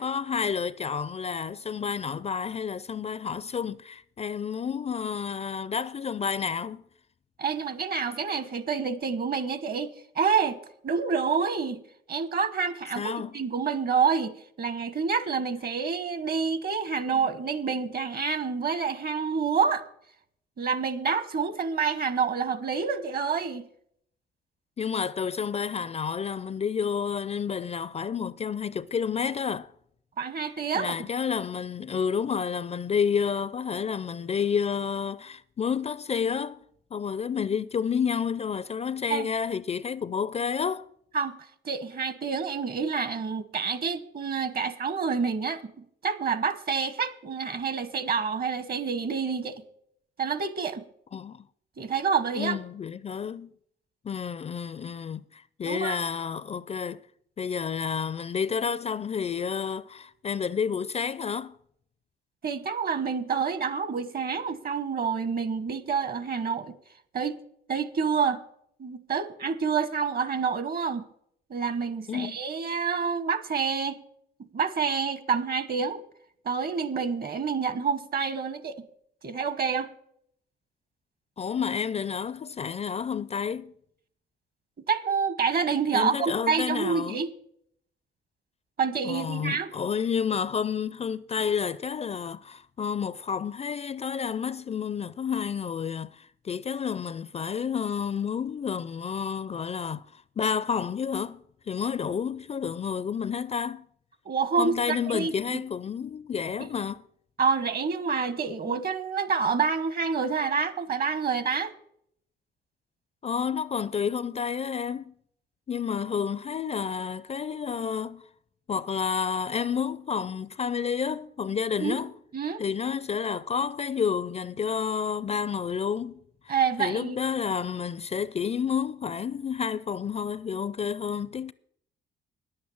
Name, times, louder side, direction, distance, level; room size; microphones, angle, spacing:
voice 1, 0.0-6.8 13.0-13.3 17.1-17.3 24.8-29.7 30.7-36.6 36.9-40.9 51.1-51.5 52.4-53.5 54.0-57.0 57.4-61.5 72.1-72.4 81.4-83.7 85.9-87.2 89.0-103.9 104.6-107.0 108.7-108.8 113.2-115.1 115.7-118.2 118.7-122.1 122.6-126.2 126.8-131.5, left 7 dB, 35° left, 0.4 m, -30 dB
voice 2, 7.4-10.6 10.8-11.8 12.1-19.8 20.6-23.6 30.2-30.9 39.1-39.3 41.1-41.4 41.6-45.7 46.0-49.6 50.2-50.8 51.8-52.6 55.6-55.9 62.4-66.7 67.1-67.4 67.7-68.4 68.8-71.1 71.5-74.0 74.5-76.0 76.4-78.9 79.2-79.9 84.9-87.3 88.8-89.7 104.2-105.6 107.4-111.7 121.8-122.0 122.3-122.6 126.5-127.2, right 5 dB, 50° right, 1.2 m, -28 dB
10.0 x 8.6 x 7.1 m
cardioid pair, 90°, 20 cm